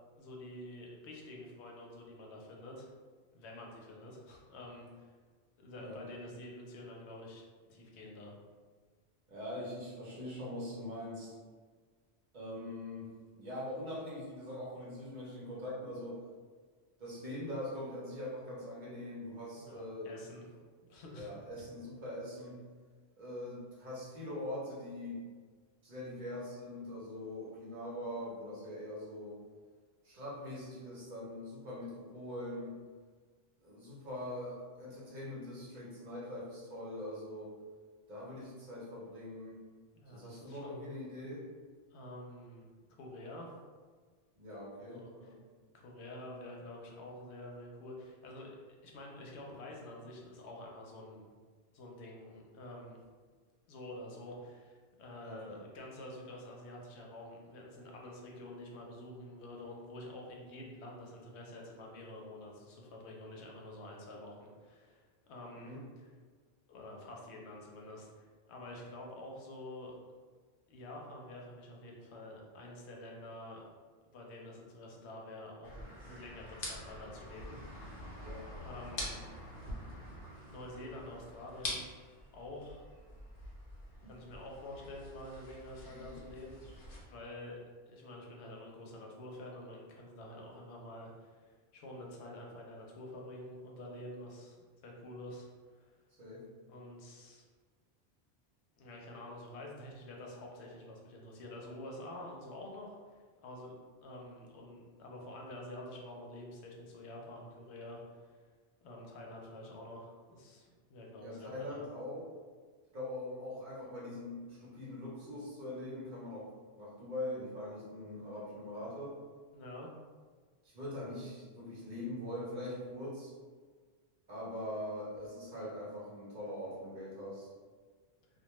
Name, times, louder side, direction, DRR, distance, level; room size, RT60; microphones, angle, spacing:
voice 1, 0.2-2.9 3.3-5.1 5.6-7.4 7.7-8.3 19.5-20.4 20.9-21.3 21.6-21.7 39.9-41.0 41.9-42.6 43.0-43.5 44.9-45.1 45.7-48.6 48.8-51.3 51.7-53.0 53.7-66.1 66.7-69.9 70.7-73.6 74.0-77.6 77.9-78.2 78.6-79.3 80.5-81.9 82.3-82.9 84.0-87.6 87.9-95.5 95.7-95.9 96.7-97.4 98.8-103.7 104.0-108.3 108.8-111.8 119.5-119.9, left 1 dB, 85° left, -1 dB, 0.9 m, -48 dB
voice 2, 9.3-11.4 12.3-13.1 13.3-16.2 17.0-20.2 21.1-22.6 23.2-25.2 25.8-29.4 30.0-32.7 33.6-37.5 38.1-39.6 40.1-41.5 44.4-45.3 55.2-55.6 65.5-65.8 78.2-78.4 85.9-86.2 96.2-96.4 111.2-112.2 112.9-116.5 116.8-119.2 120.6-123.3 124.3-127.5, left 1 dB, 50° right, -6 dB, 0.7 m, -42 dB
sound 1, 75.6-87.0, left 1 dB, 60° left, 0.8 m, -46 dB
2.2 x 2.2 x 2.9 m, 1.5 s
omnidirectional pair, 1.1 m